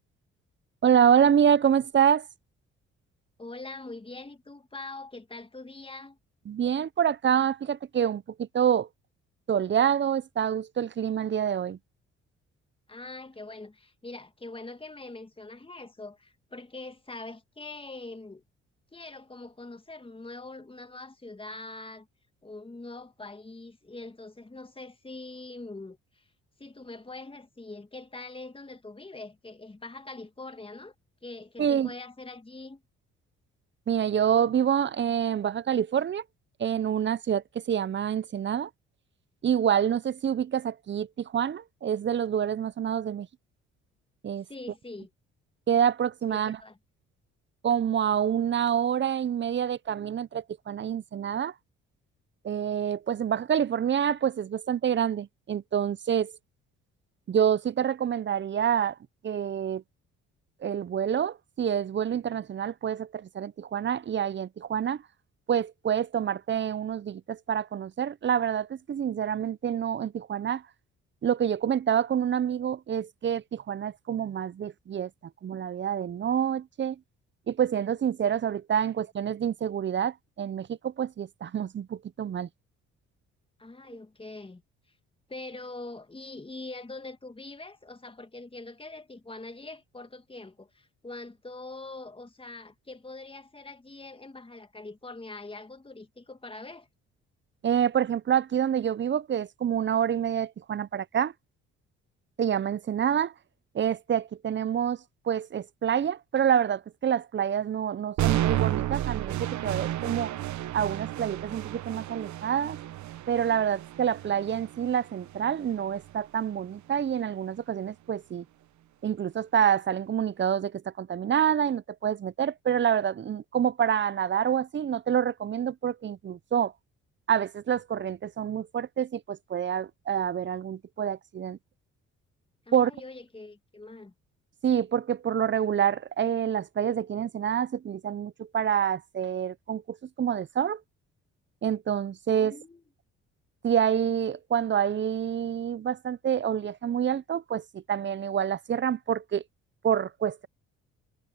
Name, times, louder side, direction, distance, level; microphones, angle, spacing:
voice 1, 0.8-2.2 6.5-8.9 9.5-11.8 31.6-31.9 33.9-36.2 36.6-38.7 39.4-43.3 44.2-44.4 45.7-46.6 47.6-51.5 52.4-56.3 57.3-59.0 59.2-59.8 60.6-65.0 65.5-70.6 71.2-75.1 75.4-77.0 77.5-82.5 97.6-101.3 102.4-103.3 103.7-105.0 105.3-110.3 110.7-112.8 113.3-118.4 119.0-126.7 127.3-131.6 132.7-132.9 134.6-140.8 141.6-142.5 143.6-149.4 149.8-150.5, right 9 dB, 35° right, 0.7 m, -27 dB
voice 2, 3.4-6.2 12.9-18.4 18.9-22.1 22.4-26.0 26.6-30.9 31.2-32.8 44.5-45.1 46.3-46.8 83.6-84.6 85.3-96.9 132.7-134.1 142.4-142.8, left 2 dB, 15° left, 1.9 m, -43 dB
sound 1, 108.2-116.2, right 13 dB, 65° right, 1.3 m, -32 dB
supercardioid pair, 60°, 31 cm